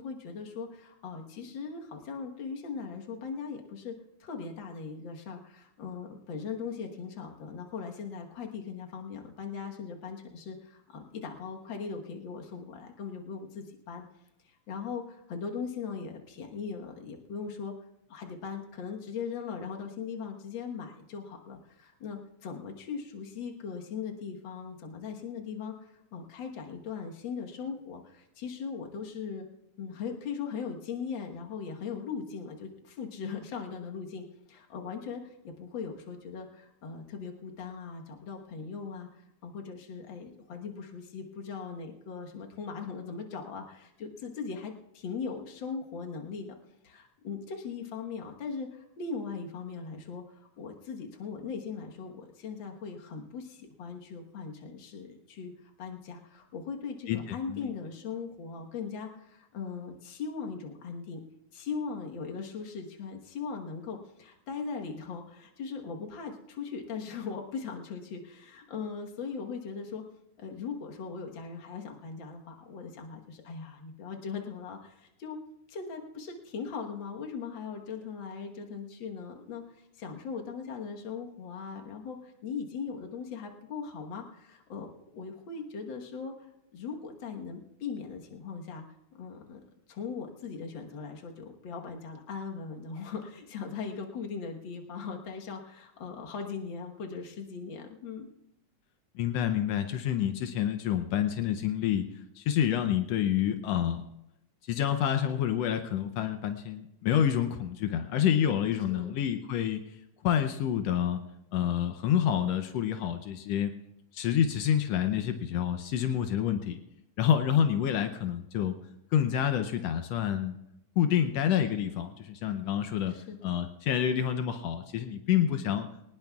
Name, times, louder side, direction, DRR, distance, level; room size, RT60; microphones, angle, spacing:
voice 1, 0.0-3.9 4.2-14.0 14.7-17.7 18.1-29.5 29.8-39.1 39.4-46.5 46.8-50.2 50.6-55.5 55.8-61.2 61.5-70.0 70.4-75.4 75.7-84.9 85.1-86.3 86.7-88.8 89.2-89.6 89.9-98.3 108.9-109.1 123.1-123.6, left 5 dB, 55° left, 2 dB, 1.4 m, -39 dB
voice 2, 57.1-57.7 99.1-102.0 102.4-104.0 104.7-109.8 110.2-111.2 111.5-113.7 114.1-116.8 117.2-118.7 119.1-120.6 121.0-123.2 123.4-125.9, left 9 dB, 90° left, 8 dB, 1.4 m, -28 dB
22.0 x 19.0 x 2.4 m, 0.87 s
omnidirectional pair, 3.8 m